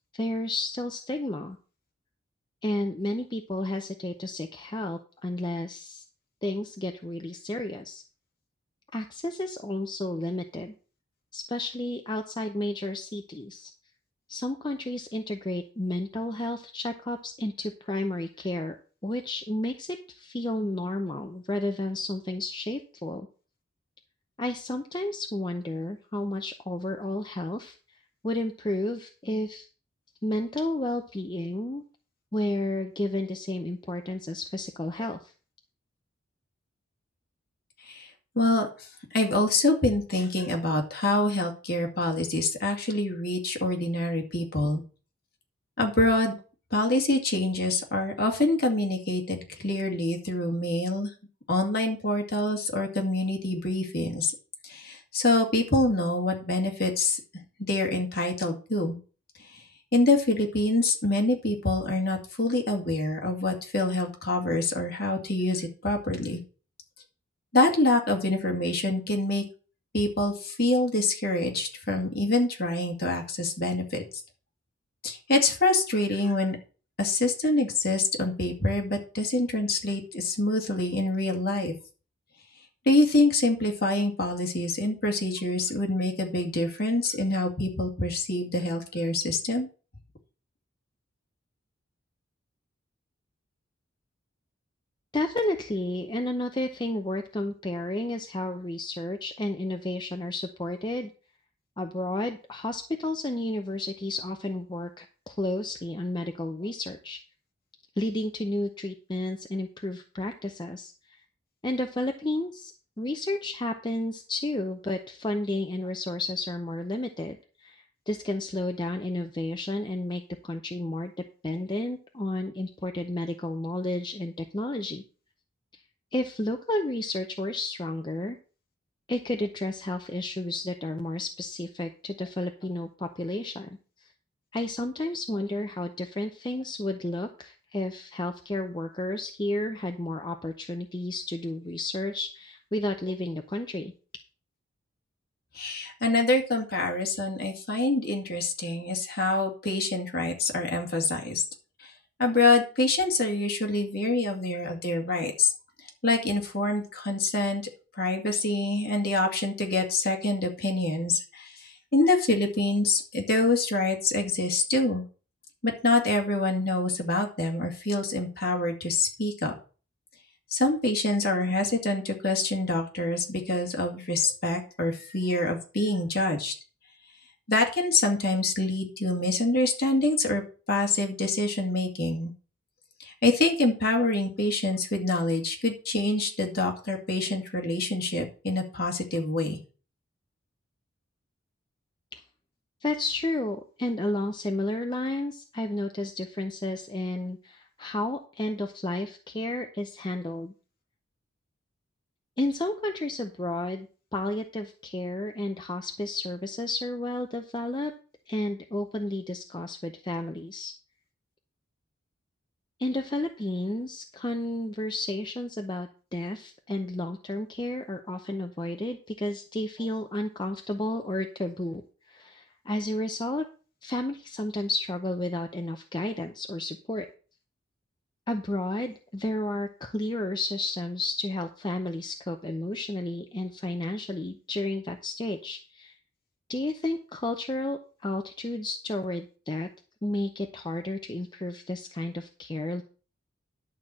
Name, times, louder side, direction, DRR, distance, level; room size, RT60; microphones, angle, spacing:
voice 1, 0.1-1.6 2.6-6.0 6.4-8.0 8.9-10.7 11.3-13.7 14.3-18.8 19.0-23.3 24.4-27.8 28.2-29.7 30.2-31.8 32.3-35.3 95.1-101.1 101.8-107.2 108.0-111.2 111.6-112.7 113.0-121.1 121.4-125.0 126.1-128.4 129.1-133.7 134.0-134.1 134.5-143.9 192.1-192.2 192.8-200.5 202.4-207.9 208.3-210.7 212.8-223.4 223.8-227.1 228.3-235.9 236.5-239.7 240.0-242.8, left 1 dB, 25° left, 5 dB, 0.6 m, -32 dB
voice 2, 38.4-38.9 39.1-44.8 45.8-46.4 46.7-51.1 51.5-54.3 54.6-57.2 57.6-59.0 59.5-59.6 59.9-66.4 67.5-69.4 69.9-74.0 75.0-76.6 77.0-81.7 82.9-89.7 145.5-151.4 151.8-151.9 152.2-155.5 156.0-157.6 158.0-165.0 165.6-169.5 170.5-176.5 177.5-180.4 180.7-182.3 183.0-189.6, left 2 dB, 50° left, 1 dB, 2.2 m, -26 dB
11.0 x 4.4 x 7.6 m, 0.36 s
head